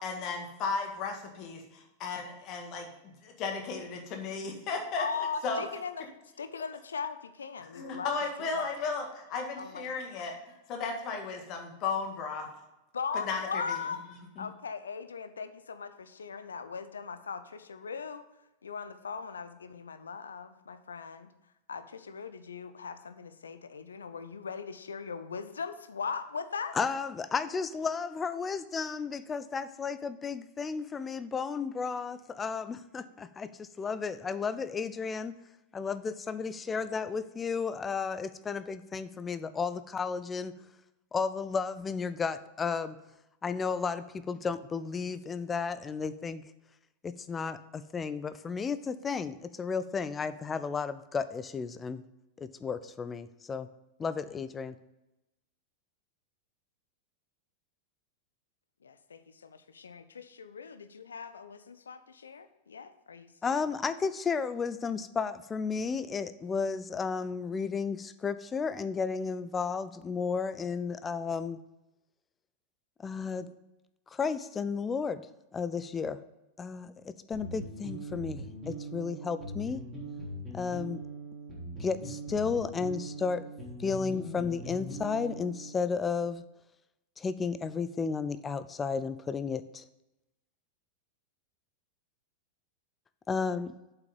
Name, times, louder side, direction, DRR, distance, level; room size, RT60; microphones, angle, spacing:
voice 1, 0.0-2.9 3.2-5.0 5.4-5.6 7.7-10.4 10.7-12.5 13.2-13.4 13.7-13.8 14.4-14.5, left 4 dB, 40° left, 2 dB, 1.9 m, -34 dB
voice 2, 4.9-6.0 6.4-8.1 8.4-8.7 9.6-10.0 12.9-14.1 14.4-18.3 18.6-21.3 21.7-26.8 58.8-63.7, left 5 dB, 70° left, 11 dB, 0.6 m, -39 dB
voice 3, 26.8-35.3 35.7-40.5 41.1-43.0 43.4-46.4 47.0-52.0 52.4-53.7 54.0-54.7 63.4-71.6 73.0-73.5 74.1-75.2 75.5-76.2 76.6-79.8 80.5-81.0 81.8-83.5 83.8-86.4 87.2-89.8 93.3-93.7, left 5 dB, 20° left, 13 dB, 0.5 m, -33 dB
sound 1, 77.3-85.8, right 1 dB, 10° right, 3.4 m, -41 dB
7.7 x 5.8 x 5.3 m, 0.95 s
figure-of-eight pair, 90°, 0 cm